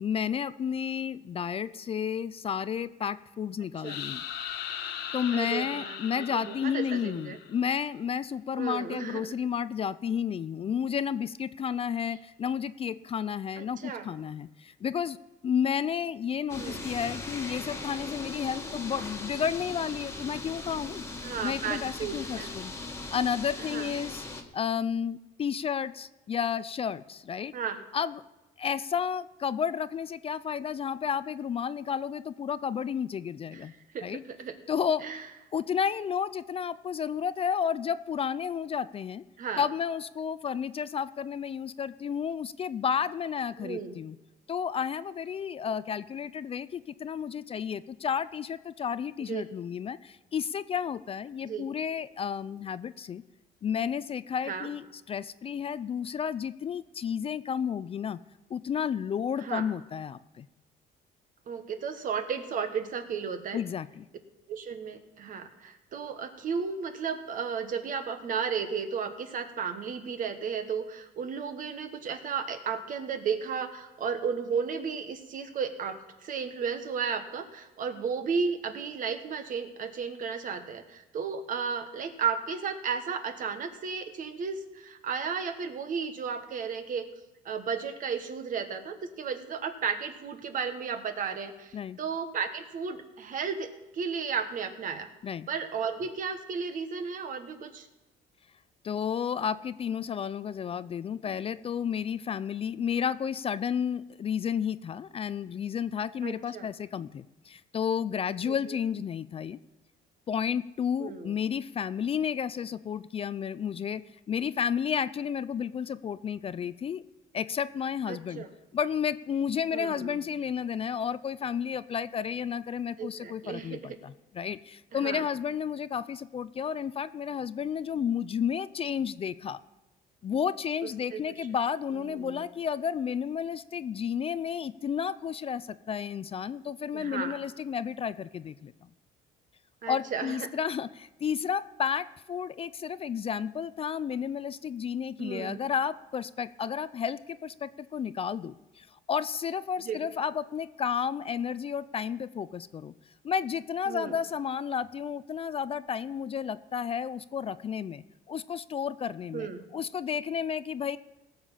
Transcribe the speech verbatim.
मैंने अपनी डाइट से सारे पैक्ड फूड्स निकाल अच्छा। दिए हैं। तो अरे मैं वाह! मैं ये तो जाती बहुत ही अच्छा नहीं हूँ। है। मैं मैं सुपरमार्ट या हाँ। ग्रोसरी मार्ट जाती ही नहीं हूँ। मुझे ना बिस्किट खाना है, ना मुझे केक खाना है, ना अच्छा। कुछ खाना है। बिकॉज़ मैंने ये नोटिस किया है कि ये सब खाने से मेरी हेल्थ तो ब बिगड़ने ही वाली है, तो मैं क्यों खाऊँ? हाँ, मैं इतने पैसे क्यों खर्च करूँ? मैक्सिमम अनदर थिंग हाँ। इज़ अम, टी-शर्ट्स या शर्ट्स, राइट? हाँ। अब ऐसा कबर्ड रखने से क्या फ़ायदा जहाँ पे आप एक रुमाल निकालोगे तो पूरा कबर्ड ही नीचे गिर जाएगा, राइट? तो उतना ही लो जितना आपको ज़रूरत है और जब पुराने हो जाते हैं, तब मैं हाँ। उसको फर्नीचर साफ़ करने में यूज़ करती हूँ, उसके बाद मैं नया खरीदती हूँ। हुँ। तो I have a very a, calculated way कि कितना मुझे चाहिए, तो चार टी-शर्ट तो चार ही जी। टी-शर्ट लूँगी मैं। इससे क्या होता है, ये जी। पूरे अम, हैबिट से मैंने सीखा है हाँ। कि स्ट्रेस फ्री है, दूसरा जितनी चीज़ें कम होगी ना, उतना लोड कम हाँ। होता है आप पे। ओके, तो सॉर्टेड सॉर्टेड सा फ़ील होता है एग्ज़ैक्टली। इस सिचुएशन में। हाँ, तो अ, क्यों मतलब अ, जब भी आप अपना रहे थे तो आपके साथ फैमिली भी रहते हैं, तो उन लोगों ने कुछ ऐसा अ, आपके अंदर देखा और उन्होंने भी इस चीज़ को आपसे इन्फ्लुएंस हुआ है आपका और वो भी अभी लाइफ में चेंज अ, चेंज करना चाहते हैं। तो अ, लाइक आपके साथ ऐसा अचानक से चेंजेस आया या फिर वही जो आप कह रहे हैं कि अ, बजट का इश्यूज़ रहता था जिसकी वज़ह से और पैकेट फूड के बारे में भी आप बता रहे हैं। राइट, तो पैकेट फूड हेल्थ के लिए आपने अपनाया, राइट। पर और भी क्या उसके लिए रीज़न है और भी कुछ? तो आपके तीनों सवालों का जवाब दे दूँ। पहले तो मेरी फैमिली मेरा कोई सडन रीज़न ही था एंड रीज़न था कि मेरे पास अच्छा। पैसे कम थे। तो हुँ, ग्रेजुअल हुँ। चेंज नहीं था ये। पॉइंट टू हुँ। मेरी फैमिली ने कैसे सपोर्ट किया मेर मुझे मेरी फैमिली एक्चुअली मेरे को बिल्कुल सपोर्ट नहीं कर रही थी एक्सेप्ट माय हस्बैंड। अच्छा। बट मैं मुझे मेरे हस्बैंड से ही हुँ। लेना-देना है और कोई फैमिली अप्लाई करे या ना करे मेरे को उससे कोई फ़र्क नहीं एग्ज़ैक्टली। पड़ता, राइट? तो मेरे हाँ। हस्बैंड ने मुझे काफ़ी सपोर्ट किया और इनफैक्ट मेरे हस्बैंड ने जो मुझ में चेंज देखा, वो चेंज उससे देखने के कुछ बाद उन्होंने बोला हुँ। कि अगर मिनिमलिस्टिक जीने में इतना खुश रह सकता है इंसान, तो फिर मैं हाँ। मिनिमलिस्टिक मैं भी ट्राई करके देख लेता हूँ। और अच्छा। तीसरा तीसरा पैक्ड फूड एक सिर्फ़ एग्ज़ाम्पल था मिनिमलिस्टिक जीने के लिए। अगर हुँ। आप पर्सपेक्ट अगर आप हेल्थ के पर्सपेक्टिव को निकाल दो और सिर्फ़ और जी। सिर्फ़ आप अपने काम, एनर्जी और टाइम पे फ़ोकस करो। मैं जितना ज़्यादा हुँ। सामान लाती हूँ, उतना ज़्यादा टाइम मुझे लगता है उसको रखने में, उसको स्टोर करने में, हुँ। उसको देखने में कि भई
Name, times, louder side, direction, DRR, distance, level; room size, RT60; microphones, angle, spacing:
voice 1, 0.0-4.2 5.1-15.2 15.4-21.0 21.4-22.7 23.1-24.2 24.5-27.5 27.9-28.2 28.6-33.7 34.0-34.2 34.7-35.1 35.5-39.2 39.6-44.2 44.5-53.2 53.6-58.2 58.5-60.5 63.5-64.1 91.7-92.0 95.2-95.5 98.8-109.6 110.3-117.0 117.3-118.4 118.7-129.6 130.2-138.7 139.9-152.9 153.2-161.0, left 7 dB, 35° left, 16 dB, 0.4 m, -32 dB
Ghost Scream, 3.8-7.7, left 9 dB, 75° left, 1.0 m, -38 dB
voice 2, 5.3-7.4 8.6-9.3 13.6-14.1 16.6-16.8 21.2-22.5 23.7-23.9 27.5-27.8 33.5-33.7 33.9-34.5 35.0-35.2 39.4-39.6 43.6-44.0 49.3-49.5 51.4-51.7 54.5-54.7 59.4-59.6 61.5-63.6 64.5-87.1 87.4-95.1 95.5-97.9 106.2-106.7 108.4-108.7 111.0-111.4 118.1-118.5 119.7-120.2 123.0-124.0 124.9-125.2 130.8-131.2 131.9-132.4 136.9-137.4 139.8-140.5 145.2-145.6 149.8-150.0 153.9-154.1 159.3-159.6, right 6 dB, 50° right, 8 dB, 1.4 m, -34 dB
sound 1, 16.5-24.4, left 2 dB, 15° left, 1.5 m, -39 dB
18.0 x 7.2 x 5.6 m, 1.1 s
cardioid pair, 110°, 17 cm